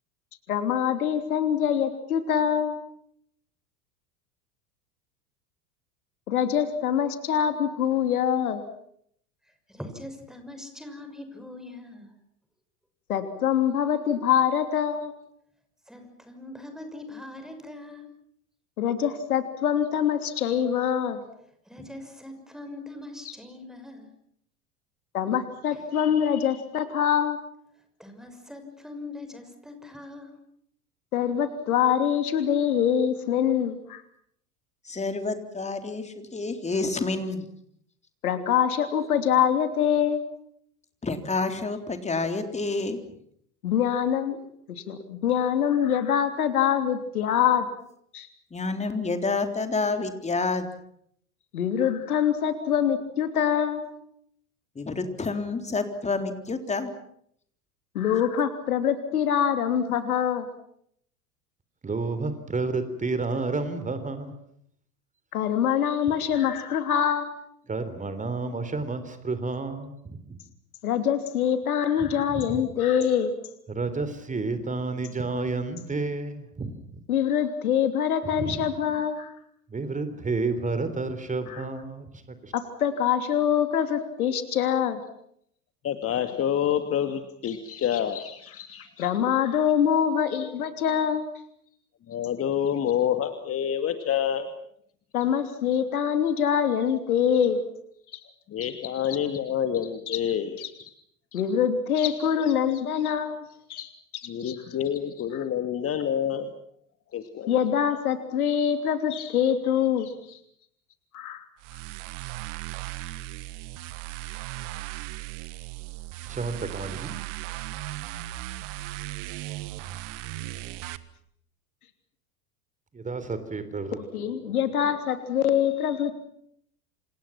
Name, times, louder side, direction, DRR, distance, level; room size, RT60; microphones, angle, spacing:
voice 1, 0.5-2.8 6.3-8.6 13.1-15.1 18.8-21.2 25.1-27.4 31.1-34.0 38.2-40.2 43.6-44.4 44.7-47.7 48.1-48.3 51.5-53.9 57.9-60.5 65.3-67.3 70.8-73.3 77.1-79.3 81.5-81.6 82.5-85.0 89.0-91.3 95.1-97.6 98.6-98.7 100.1-100.2 100.6-100.7 101.3-104.5 105.3-105.4 107.5-110.4 111.1-111.4 124.1-126.1, left 8 dB, 70° left, 8 dB, 3.3 m, -24 dB
voice 2, 9.7-12.1 15.9-18.1 21.6-24.1 25.7-25.8 28.0-30.4, left 2 dB, ahead, 6 dB, 6.2 m, -42 dB
voice 3, 34.8-37.5 41.0-43.0 48.5-50.7 54.8-56.9, left 3 dB, 15° left, 7 dB, 3.7 m, -28 dB
voice 4, 61.8-64.3 67.7-70.4 72.0-72.6 73.7-76.7 78.4-78.6 79.7-82.5 116.3-117.2 119.9-120.0 122.9-124.1, right 3 dB, 15° right, 11 dB, 3.7 m, -31 dB
voice 5, 85.8-89.1 92.1-94.5 98.5-100.6 101.3-101.4 104.3-106.5 107.1-107.5, left 9 dB, 30° left, 8 dB, 2.1 m, -28 dB
sound 1, 111.6-121.0, right 17 dB, 50° right, 1.6 m, -37 dB
28.0 x 28.0 x 6.0 m, 0.69 s
figure-of-eight pair, 80°, 46 cm